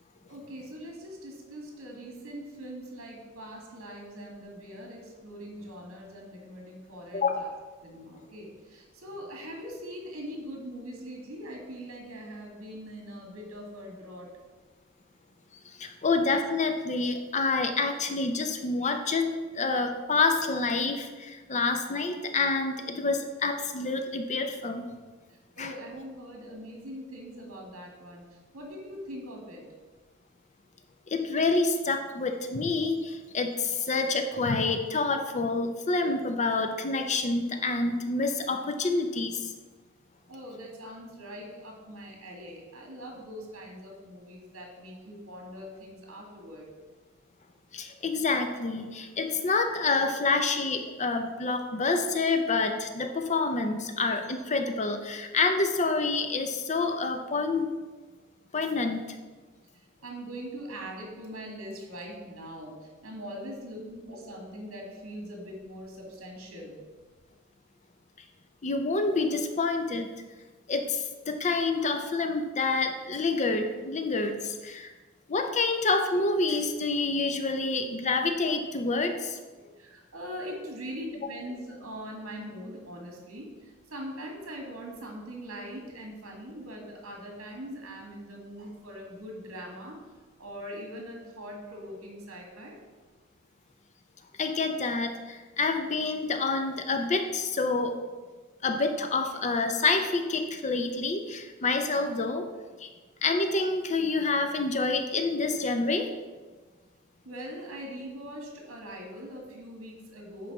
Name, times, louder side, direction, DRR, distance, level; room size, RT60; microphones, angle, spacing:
voice 1, 0.3-7.5 7.8-14.3 25.3-28.2 28.5-29.6 40.3-46.7 60.0-66.8 79.6-90.0 90.4-92.8 107.2-110.5, equal, 70° right, 0 dB, 2.1 m, -42 dB
voice 2, 15.8-24.8 25.6-25.7 31.1-39.5 47.7-57.7 58.5-59.0 68.6-70.1 70.7-74.9 75.3-79.4 94.4-98.0 98.6-102.4 102.8-102.9 103.2-106.1, left 3 dB, 35° left, 6 dB, 0.6 m, -28 dB
9.9 x 3.4 x 6.0 m, 1.3 s
head